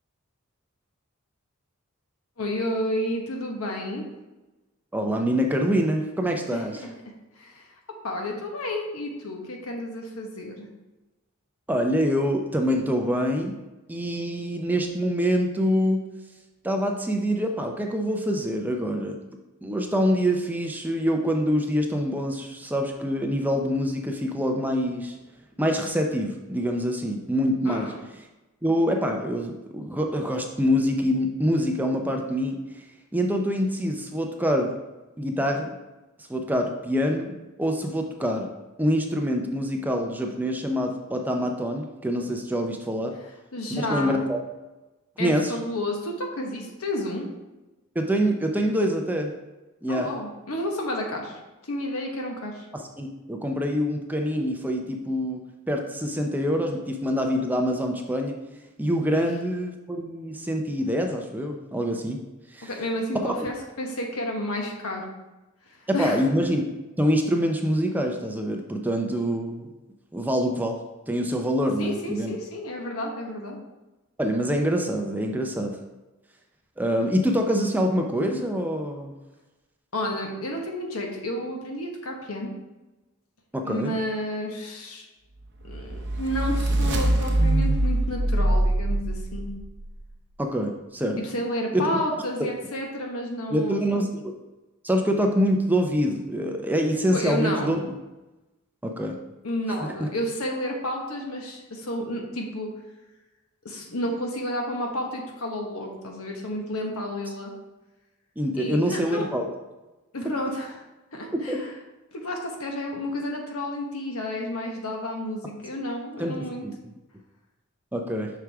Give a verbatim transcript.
Oi, oi, tudo bem? Olá, menina Carolina, como é que estás? Opa, olha, estou bem. E tu, o que é que andas a fazer? Olha, eu também estou bem e neste momento estava a decidir, epá, o que é que eu vou fazer agora? Hoje está um dia fixe e eu quando os dias estão bons, sabes que a nível de música fico logo mais, mais receptivo, digamos assim, muito mais. Ah, Eu, epá, eu, go- eu gosto de música e música é uma parte de mim e então estou indeciso se vou tocar guitarra, se vou tocar piano ou se vou tocar um instrumento musical japonês chamado otamaton, que eu não sei se já ouviste falar, mas que é já engraçado. é Conheces? fabuloso. Tu tocas isso? Tens um? Eu tenho, eu tenho dois até. Oh, Yeah. oh, mas não são mais a caros. Tinha ideia que eram caros. Ah, sim. Eu comprei um pequenino e foi tipo perto de sessenta euros, tive que mandar vir da Amazon de Espanha. E o grande foi cento e dez, acho eu, algo assim. Ok, mesmo assim, confesso que pensei que era mais caro. Epá, imagina, são instrumentos musicais, estás a ver? Portanto, vale o que vale. Tem o seu valor, não Sim, é? sim, sim, Digamos. sim, é verdade, é verdade. Olha, mas é engraçado, é engraçado. Ah, e tu tocas assim alguma coisa? Ou... Olha, eu não tenho muito jeito. Eu aprendi a tocar piano, Ok. mas hum, não sou propriamente muito natural, digamos assim. Ok, Tipo, certo. sei ler Eu também, pautas e etcétera, mas eu também não não. sei. Sabes que eu toco muito de ouvido. É Eu essencialmente de não. ouvido. Ok. Não, não. Eu sei ler pautas, mas sou, n- tipo, s- não consigo olhar para uma pauta e tocá-la logo, estás a ver? Sou muito lenta a lê-la. Ente- Eu E, não não, sei ler não, pauta. pronto. Porque lá está, se calhar já é uma coisa natural em ti, já és mais dada à música. Eu não, eu não Sempre muito. fui. Ok.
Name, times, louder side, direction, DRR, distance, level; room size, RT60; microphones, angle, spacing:
voice 1, 2.4-4.1 6.5-6.6 7.4-7.7 8.0-10.7 27.6-27.9 43.5-44.2 45.2-47.3 49.9-52.7 59.1-59.2 62.6-65.1 65.7-66.2 71.8-73.6 79.9-82.5 83.6-85.0 85.6-89.5 91.2-94.0 97.1-97.8 99.4-102.7 103.6-107.5 108.6-109.3 110.1-110.7 111.1-111.7 112.1-116.7, left 1 dB, 85° left, 1 dB, 1.2 m, -31 dB
voice 2, 4.9-6.7 11.7-13.5 13.9-16.1 16.6-19.2 19.6-25.1 25.6-27.9 28.6-32.6 33.1-34.7 35.2-35.7 36.3-38.5 38.8-43.1 43.7-44.4 45.2-45.5 48.0-49.3 49.8-50.1 52.7-55.4 55.7-58.3 58.8-62.2 62.5-62.7 63.1-63.3 65.9-66.6 67.0-69.7 70.1-70.8 71.1-72.3 74.2-75.8 76.8-79.1 83.5-83.9 90.4-91.2 91.7-92.0 92.4-92.5 93.5-94.1 94.8-97.8 98.8-99.2 99.8-100.1 108.4-109.5 111.3-111.6 116.2-116.8 117.9-118.3, equal, 10° right, 3 dB, 0.5 m, -25 dB
sound 1, 85.7-89.9, right 1 dB, 55° right, 0.7 m, -23 dB
6.0 x 4.7 x 3.5 m, 1.1 s
head